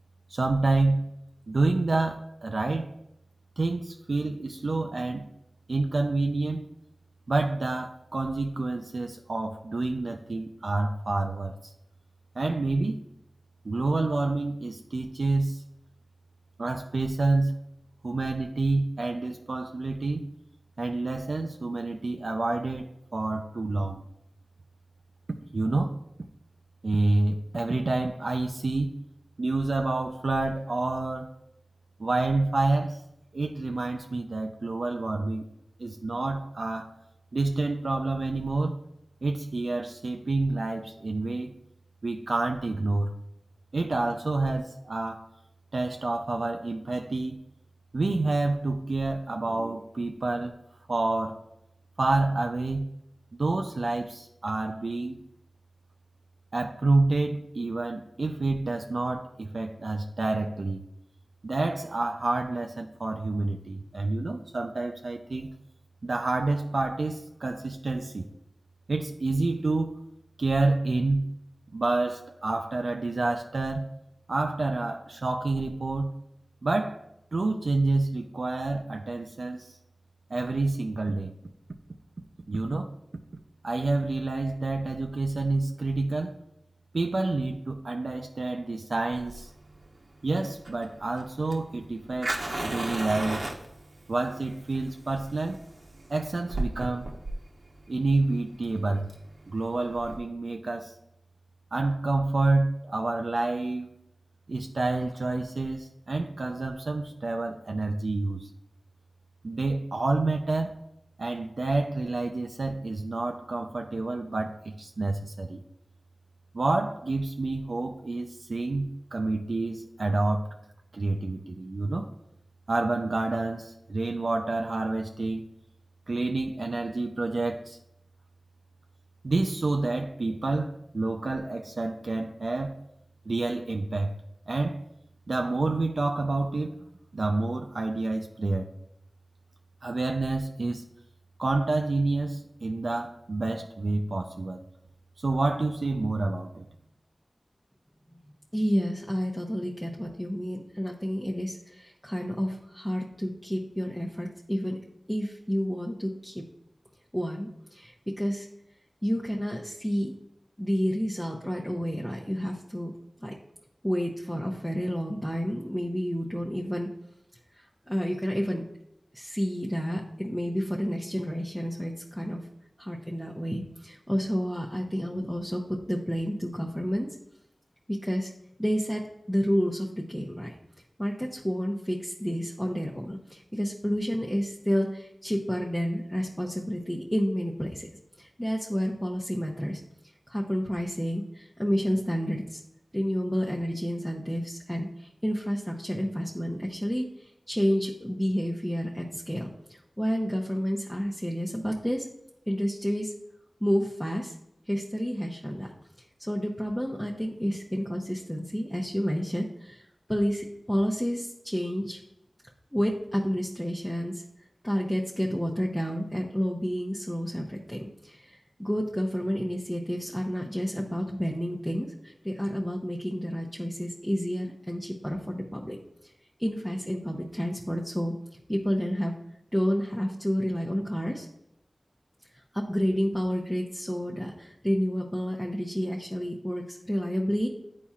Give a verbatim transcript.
Sometimes doing the right things feel slow and inconvenient, but the consequences of doing nothing are far worse. And maybe global warming is teaches us patience, humanity, and responsibility, and lessons humanity avoided for too long. You know, Eh, every time I see news about flood or wildfires, it reminds me that global warming is not a distant problem anymore. It's here shaping lives in way we can't ignore. It also has a test of our empathy. We have to care about people for far away. Those lives are being uprooted even if it does not affect us directly. That's a hard lesson for humanity. And you know, sometimes I think the hardest part is consistency. It's easy to care in burst after a disaster, after a shocking report, but true changes require attention every single day. You know, I have realized that education is critical. People need to understand the science, yes, but also it affects daily life. Once it feels personal, actions become inevitable. Global warming make us uncomfort our life, style choices, and consumption stable energy use. They all matter, and that realization is not comfortable but it's necessary. What gives me hope is seeing communities adopt creativity, you know, urban gardens, rainwater harvesting, cleaning energy projects. This so that people local action can have real impact. And the more we talk about it, the more idea is spread. Awareness is contagious in the best way possible. So, what you say more about it? Yes, I totally get what you mean, and I think it is kind of hard to keep your efforts even if you want to keep one because you cannot see the result right away, right? You have to like wait for a very long time. Maybe you don't even uh, you cannot even see that it may be for the next generation, so it's kind of hard in that way. Also, uh, I think I would also put the blame to governments because they set the rules of the game, right? Markets won't fix this on their own because pollution is still cheaper than responsibility in many places. That's where policy matters. Carbon pricing, emission standards, renewable energy incentives, and infrastructure investment actually change behavior at scale. When governments are serious about this, industries move fast. History has shown that. So the problem I think is inconsistency, as you mentioned. Policy, policies change with administrations, targets get watered down, and lobbying slows everything. Good government initiatives are not just about banning things, they are about making the right choices easier and cheaper for the public. Invest in public transport so people don't have don't have to rely on cars, upgrading power grids so that renewable energy actually works reliably,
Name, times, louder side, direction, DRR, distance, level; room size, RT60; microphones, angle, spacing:
voice 1, 0.3-1.0 1.5-2.9 3.6-5.2 5.7-6.6 7.3-11.7 12.4-13.0 13.6-15.6 16.6-17.5 18.0-20.3 20.8-24.0 25.5-26.0 26.8-28.9 29.4-31.3 32.0-33.0 33.3-35.5 35.8-36.9 37.3-38.8 39.2-41.5 42.0-43.1 43.7-45.3 45.7-47.4 47.9-50.5 50.9-51.4 52.0-52.9 53.4-55.2 56.5-60.8 61.4-65.5 66.0-68.3 68.9-70.0 70.4-71.3 71.7-73.9 74.3-76.1 76.6-77.0 77.3-79.7 80.3-81.3 82.5-82.9 83.6-86.4 86.9-89.5 90.2-92.3 92.6-93.5 94.1-95.6 96.1-97.1 97.9-99.1 99.5-101.0 101.7-103.9 104.5-108.5 109.4-110.8 111.2-115.6 116.5-120.5 120.9-122.1 122.7-125.5 126.1-127.8 129.2-132.8 133.3-134.1 134.5-134.8 135.3-136.9 137.1-138.7 139.8-140.9 141.4-144.6 145.2-146.7, right 2 dB, 80° right, 4 dB, 0.4 m, -28 dB
Fire, 89.1-100.2, right 1 dB, 65° right, 1.0 m, -36 dB
voice 2, 148.5-154.8 155.1-156.4 157.1-158.5 159.0-160.1 160.6-162.9 163.2-163.4 163.8-166.9 167.5-168.6 169.1-172.4 172.8-177.1 177.9-178.3 178.6-180.5 181.0-187.9 188.2-189.8 190.3-192.6 192.9-202.1 202.5-203.1 203.6-204.3 204.7-205.7 206.2-212.0 212.7-214.2 214.6-225.8 226.0-226.1 226.4-228.1 228.5-229.1 229.5-231.3 232.3-237.5, equal, 5° left, -2 dB, 0.7 m, -30 dB
10.0 x 4.2 x 2.4 m, 0.80 s
wide cardioid pair, 55°, 0 cm